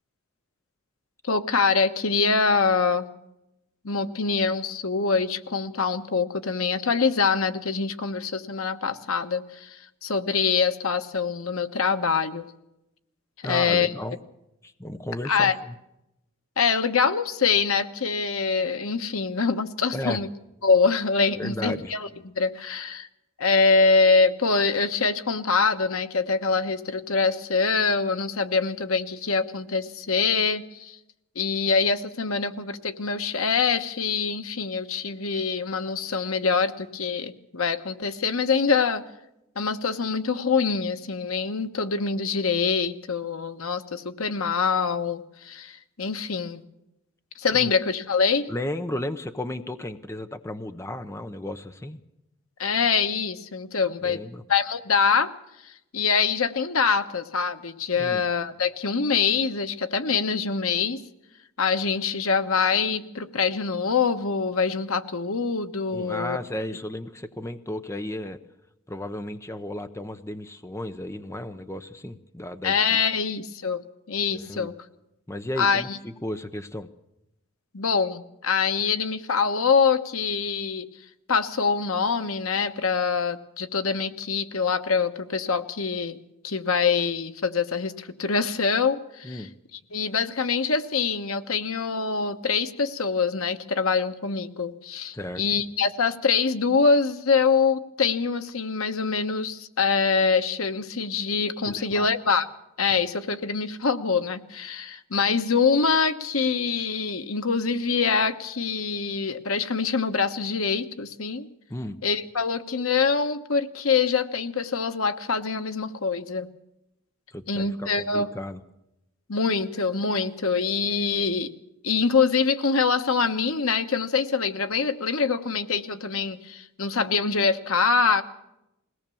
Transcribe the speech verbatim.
Pô, cara, queria uma opinião sua e te contar um pouco também, atualizar, né, do que a gente conversou semana passada sobre a situação do meu trabalho. Ah, legal. Vamos conversar. Ah, é, legal não sei, né, porque, enfim, não é uma situação É, muito boa, lem- não sei se verdade. você lembra. É, pô, eu tinha te contado, né, que ia ter aquela reestruturação, eu não sabia muito bem o que que ia acontecer. E aí, essa semana eu conversei com o meu chefe, e, enfim, eu tive uma noção melhor do que vai acontecer, mas ainda é uma situação muito ruim, assim, nem tô dormindo direito, nossa, tô super mal, enfim. Você Hum, lembra que eu te falei? Lembro, lembro, você comentou que a empresa tá para mudar, não é um negócio assim? É isso, então, vai, Lembro. vai mudar, e aí já tem data, sabe? Hum, Dia, daqui um mês, acho que até menos de um mês, a gente já vai pro prédio novo, vai juntar hum, ah, tudo. é isso, eu lembro que você comentou que aí é, provavelmente ia rolar até umas demissões aí, não é um negócio assim da, da equipe. É isso, isso. Lembro. Mas e aí, como que Aí, ficou essa questão? bom, aí ele me falou que passou o nome, né, pra, de toda a minha equipe lá para o pessoal que, que vai fazer essa reestruturação. Hum, E basicamente assim, eu tenho três pessoas, né, que trabalham comigo. certo. E essas três, duas eu tenho assim, mais ou menos é, chance de De conseguir levar. levar. É, isso foi o que ele me falou, né? Mas uma que, inclusive, é a que praticamente é meu braço direito, assim. Hum, Ele falou que não, porque já tem pessoas lá que fazem a mesma coisa. putz, aí fica Então, complicado. muito, muito. E, e inclusive com relação a mim, né? Que eu não sei se você lembra. Lembra, lembra que eu comentei que eu também não sabia onde eu ia ficar?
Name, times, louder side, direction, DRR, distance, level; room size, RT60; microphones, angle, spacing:
voice 1, 1.2-3.1 3.8-12.4 13.4-13.9 15.2-15.6 16.6-20.3 20.6-22.1 22.4-23.1 23.4-31.0 31.3-39.0 39.5-46.6 47.4-48.5 52.6-54.2 54.5-55.3 55.6-61.0 61.6-66.4 72.6-73.8 74.1-74.7 75.6-76.0 77.7-80.9 81.3-86.2 86.4-89.5 89.9-102.5 102.8-111.5 112.0-116.5 117.5-118.3 119.3-121.5 121.8-128.2, left 5 dB, 90° left, 9 dB, 1.2 m, -24 dB
voice 2, 13.4-14.2 14.6-15.7 19.9-20.2 21.4-21.9 47.6-47.7 48.5-52.0 54.0-54.4 58.0-58.2 65.9-68.4 68.9-72.8 74.3-74.7 75.3-76.9 89.2-89.5 95.1-95.4 101.7-102.1 111.7-112.0 117.3-118.6, left 1 dB, 15° left, 9 dB, 0.8 m, -34 dB
21.5 x 17.5 x 7.1 m, 0.87 s
head